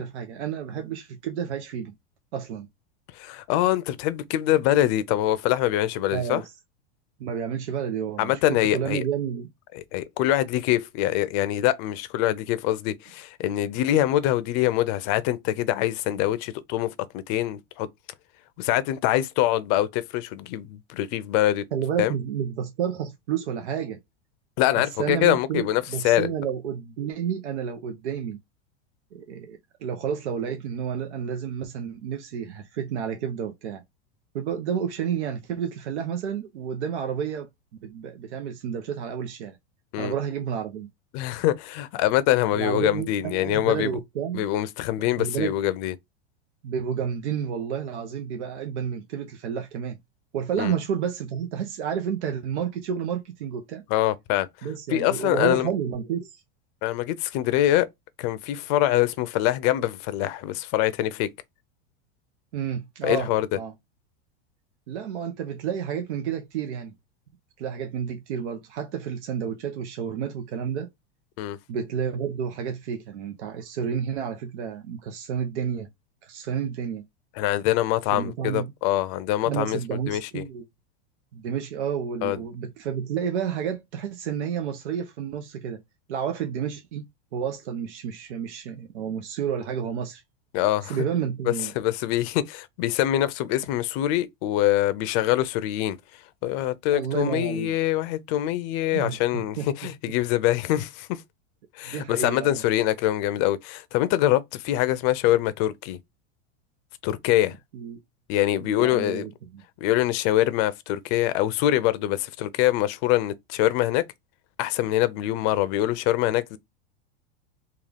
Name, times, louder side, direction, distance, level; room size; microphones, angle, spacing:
voice 1, 0.0-1.9 2.3-2.7 6.1-6.4 7.2-9.5 21.7-24.0 24.8-28.4 29.1-33.8 34.3-37.5 37.8-39.6 40.0-40.9 42.5-44.5 45.2-45.6 46.6-50.0 50.3-53.8 54.6-56.4 62.5-63.7 64.9-66.9 67.6-70.9 71.7-75.9 76.2-77.0 78.1-78.7 79.5-80.6 81.3-85.8 86.1-87.1 87.3-90.2 90.9-91.7 96.9-97.7 98.9-99.9 101.8-102.6 107.7-108.0 108.6-109.6, right 8 dB, 90° right, 0.8 m, -30 dB
voice 2, 3.1-6.4 8.2-9.0 9.7-17.9 18.6-21.6 22.0-22.1 24.6-26.3 39.9-40.1 41.1-44.0 44.3-45.9 50.6-50.7 53.9-54.5 54.9-55.7 56.8-57.9 58.2-61.3 63.0-63.5 71.4-71.6 77.4-80.4 82.2-82.4 90.5-91.0 91.5-96.0 96.4-101.2 101.7-106.0 107.0-107.5 108.3-109.3 109.8-114.0 114.6-116.6, left 14 dB, 45° left, 0.5 m, -24 dB
3.7 x 2.4 x 3.3 m
supercardioid pair, 145°, 33 cm